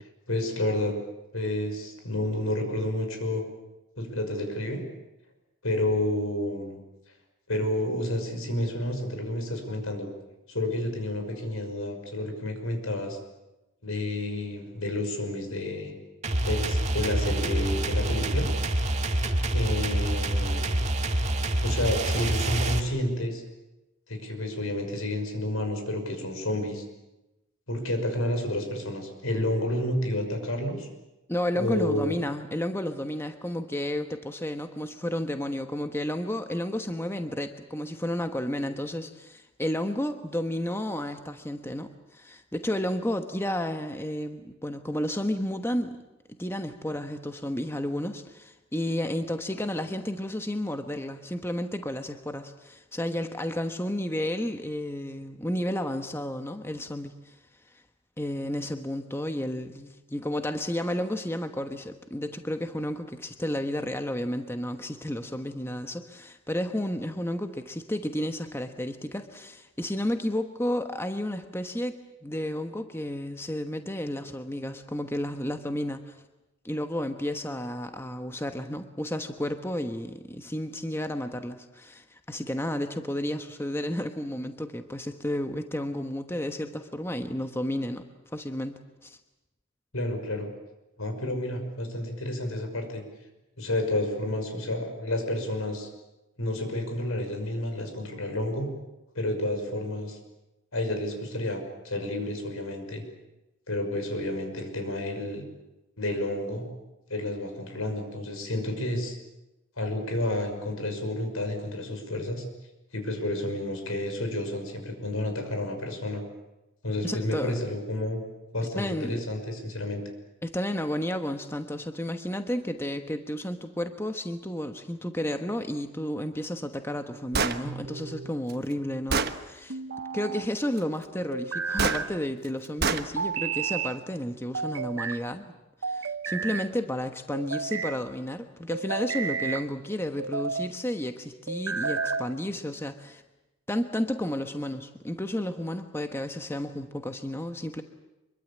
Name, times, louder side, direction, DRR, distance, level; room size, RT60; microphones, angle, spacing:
voice 1, 0.3-1.0 1.3-3.4 4.0-4.8 5.6-6.8 7.5-10.1 10.5-13.2 13.8-15.9 16.4-18.5 19.5-20.8 21.6-23.4 24.1-26.8 27.7-30.9 31.5-32.2 89.9-90.5 91.0-93.0 93.6-95.9 96.4-98.7 99.1-100.2 100.7-103.0 103.7-105.4 106.0-106.7 107.1-109.2 109.8-112.4 112.9-116.2 116.8-118.2 118.5-120.0, left 1 dB, 85° left, 6 dB, 5.9 m, -30 dB
sound 1, 16.2-22.8, right 1 dB, 35° right, 1.9 m, -27 dB
voice 2, 31.3-46.0 46.4-57.4 57.7-57.8 58.2-72.0 72.2-76.2 76.6-88.1 88.3-89.2 117.0-117.5 118.7-119.2 120.4-129.8 130.1-135.5 135.8-143.2 143.7-147.8, left 1 dB, 10° left, 7 dB, 1.2 m, -32 dB
Gunshot gunfire, 127.3-127.6 128.5-128.6 129.1-129.4 131.8-132.0 132.8-133.1, right 4 dB, 50° right, 1.2 m, -25 dB
sound 2, 127.7-128.3 129.7-130.5 131.3-132.1 133.2-134.0 134.5-135.2 135.8-136.7 137.3-138.0 138.7-139.7 140.2-140.7 141.5-142.3, right 5 dB, 75° right, 0.9 m, -31 dB
25.0 x 23.0 x 8.6 m, 0.98 s
head